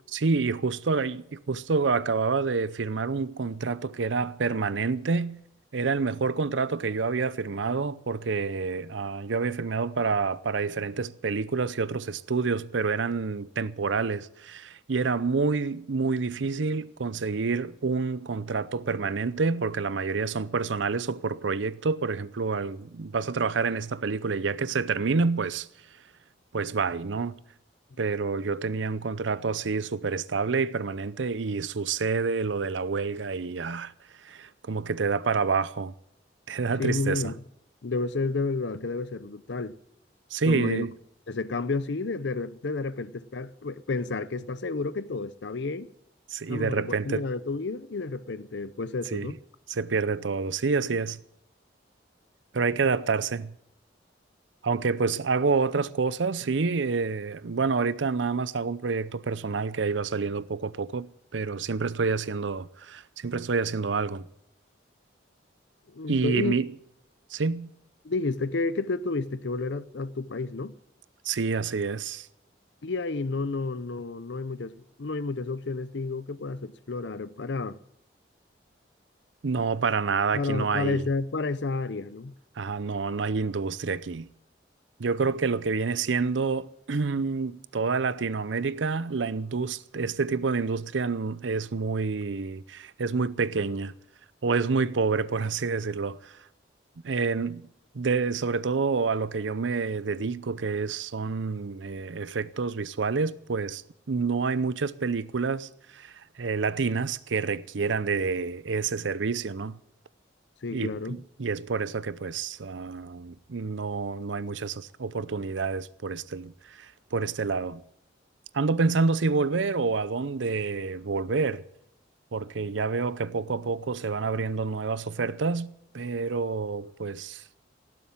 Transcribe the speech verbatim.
Sí, y justo, ahí- y justo acababa de firmar un contrato que era permanente. Era el mejor contrato que yo había firmado porque ah, yo había firmado para, para diferentes películas y otros estudios, pero eran temporales. Y era muy, muy difícil conseguir un contrato permanente porque la mayoría son personales o por proyecto. Por ejemplo, al- vas a trabajar en esta película y ya que se termine, pues pues bye, ¿no? Pero yo tenía un contrato así súper estable y permanente y sucede lo de la huelga y ah, como que te da para abajo, te da tristeza. Sí, debe ser de verdad que debe ser brutal. No me imagino Sí, ese cambio así, de de, de, de repente estar, pe- pensar que estás seguro que todo está bien, sí, la y de mejor oportunidad repente, de tu vida, y de repente, pues eso, ¿no? sí, se pierde todo. Sí, así es. Pero hay que adaptarse. Aunque pues hago otras cosas, sí. Eh, bueno, ahorita nada más hago un proyecto personal que ahí va saliendo poco a poco, pero siempre estoy haciendo, siempre estoy haciendo algo. Ok, Y y mi, sí. dijiste que, que te tuviste que volver a, a tu país, ¿no? Sí, así es. Y ahí no, no, no, no hay muchas, no hay muchas opciones, digo, que puedas explorar para, No, para nada, aquí no para, para esa, hay, para esa área, ¿no? ajá, no, no hay industria aquí. Yo creo que lo que viene siendo toda Latinoamérica, la indus- este tipo de industria n- es muy, es muy pequeña o es muy pobre, por así decirlo. En- de, sobre todo a lo que yo me dedico, que es, son eh, efectos visuales, pues no hay muchas películas eh, latinas que requieran de ese servicio, ¿no? Sí, Y, claro. y es por eso que pues ah, no, no hay muchas oportunidades por este, por este lado. Ando pensando si volver o a dónde volver, porque ya veo que poco a poco se van abriendo nuevas ofertas, pero pues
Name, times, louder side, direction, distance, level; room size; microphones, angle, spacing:
voice 1, 0.1-5.4 5.7-25.7 26.5-27.4 28.0-33.9 34.2-35.9 36.5-37.3 40.3-40.9 46.3-47.3 49.1-49.3 49.7-51.2 52.5-53.5 54.6-61.1 61.3-64.3 66.1-66.7 67.3-67.7 71.2-72.3 79.4-81.1 82.6-84.3 85.0-93.9 94.4-96.4 97.0-97.7 97.9-103.8 104.1-109.8 110.7-117.8 118.5-121.6 122.3-125.7 125.9-127.4, right 4 dB, 85° right, 0.6 m, -28 dB
voice 2, 36.8-37.3 37.8-39.8 40.4-40.9 41.3-45.9 46.5-49.4 65.9-66.5 68.0-70.7 72.8-77.8 80.3-82.3 110.6-111.2, left 3 dB, 75° left, 0.7 m, -31 dB
18.0 x 7.7 x 8.9 m
head